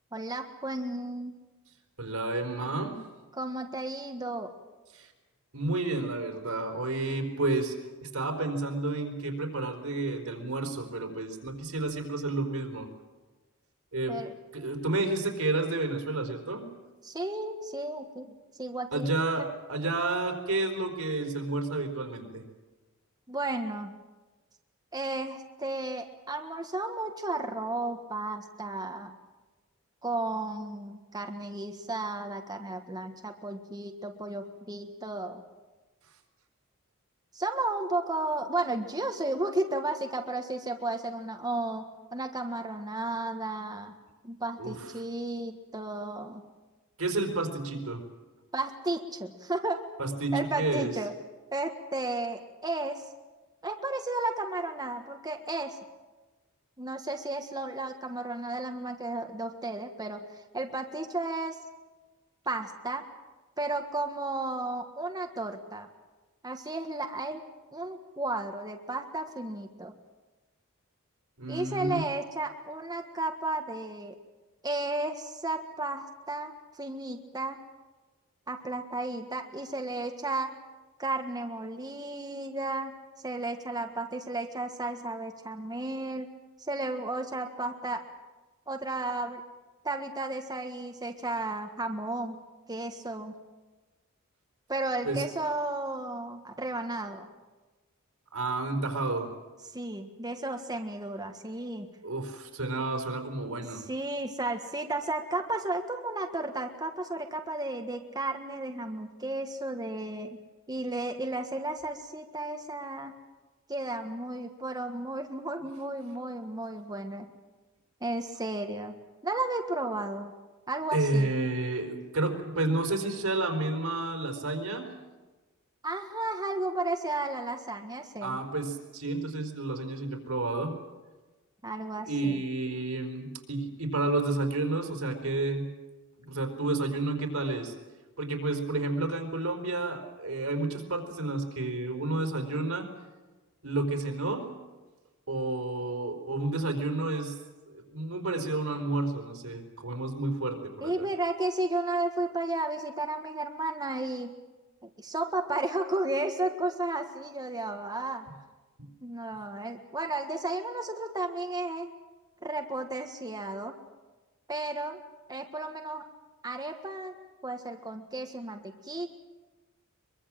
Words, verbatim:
Hola Juan, Hola Emma, ¿cómo te ha ido? muy bien la verdad. Hoy pues estaba pensando en qué preparar de, de almuerzo, pero pues no quisiera siempre hacer lo mismo. Eh, Pero, que- tú me dijiste que eras de Venezuela, ¿cierto? sí, sí, aquí, sigo aquí. Allá, Pero, allá, ¿qué es lo que se almuerza habitualmente? bueno, este, almorzamos mucho arroz, pasta, con carne guisada, carne a la plancha, pollito, pollo frito. Somos un poco, bueno, yo soy un poquito básica, pero sí se puede hacer una, o una camaronada, un Uf, pastichito. ¿qué es el pastichito? Pasticho. El ¿Pasticho qué pasticho. es? Este es, es parecido a la camaronada, porque es, no sé si es lo- la camaronada de la misma que de ustedes, pero el pasticho es pasta, pero como una torta. Así es, la, es un cuadro de pasta finito. Y se le Mm, echa una capa de esa pasta finita aplastadita y se le echa carne molida, se le echa la pasta y se le echa salsa bechamel, se le echa pasta, otra tablita de esa y se echa jamón, queso, pero el queso pues, rebanado, ah, un tajado. sí, de esos semiduro, así. Uf, suena, suena como bueno. Sí, salsita, o sea, capa sobre, es como una torta, capa sobre capa de, de carne, de jamón, queso, de, y le, y le hace la salsita esa, queda muy, pero muy, muy, muy, muy, muy buena. En serio. No la había probado, algo así. Eh, creo que, pues no sé si sea la misma lasaña. Ajá, es algo parecido a la lasaña, sí. Ah, pues sí, entonces la lasaña sí la he probado. Algo así. Y, y, y para los desayunos, o sea, ¿qué, o sea, tu desayuno qué tal es? Porque pues, por ejemplo, acá en Colombia eh, hay muchas partes en las que uno desayuna lo que cenó o, o un desayuno es muy parecido a un almuerzo, no sé, comemos muy fuerte por Y allá. mira que si yo una vez fui para allá a visitar a mis hermanas y, y sopa parejo con eso, cosas así, yo de ah, no, el- bueno, el desayuno de nosotros también es repotenciado, pero es por lo menos arepa, puede ser con queso y mantequilla,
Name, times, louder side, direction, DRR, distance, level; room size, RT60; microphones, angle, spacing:
voice 1, 0.1-1.3 3.3-4.5 14.1-14.3 17.0-19.1 19.4-19.5 23.3-23.9 24.9-29.1 30.0-35.4 37.3-43.9 44.2-46.4 48.5-49.8 50.3-51.1 51.5-53.0 53.6-55.8 56.8-61.6 62.4-63.0 63.6-65.9 66.4-67.4 67.7-69.9 71.5-74.2 74.6-76.5 76.8-77.6 78.5-80.5 81.0-82.9 83.2-86.3 86.6-88.0 88.7-89.4 89.8-92.4 92.7-93.3 94.7-97.3 99.7-101.9 103.7-110.4 110.7-113.1 113.7-117.3 118.0-119.0 119.2-120.3 120.7-121.3 125.8-128.4 131.6-132.4 150.8-154.3 154.8-158.3 159.0-161.9 162.4-163.7 164.5-165.0 165.3-166.0 166.4-167.1 167.4-169.1, right 2 dB, 20° right, 4 dB, 1.5 m, -33 dB
voice 2, 2.0-3.0 4.9-5.1 5.5-7.7 8.0-12.9 13.9-14.2 14.5-16.7 18.9-22.4 44.6-44.9 47.0-48.0 50.0-50.9 71.4-72.0 95.0-95.2 98.3-99.3 102.0-103.9 120.9-124.9 128.2-130.8 132.1-135.7 136.2-137.7 138.2-142.9 143.6-144.5 145.3-147.4 147.7-151.1, right 2 dB, 85° right, 5 dB, 4.5 m, -30 dB
23.5 x 23.0 x 7.6 m, 1.2 s
head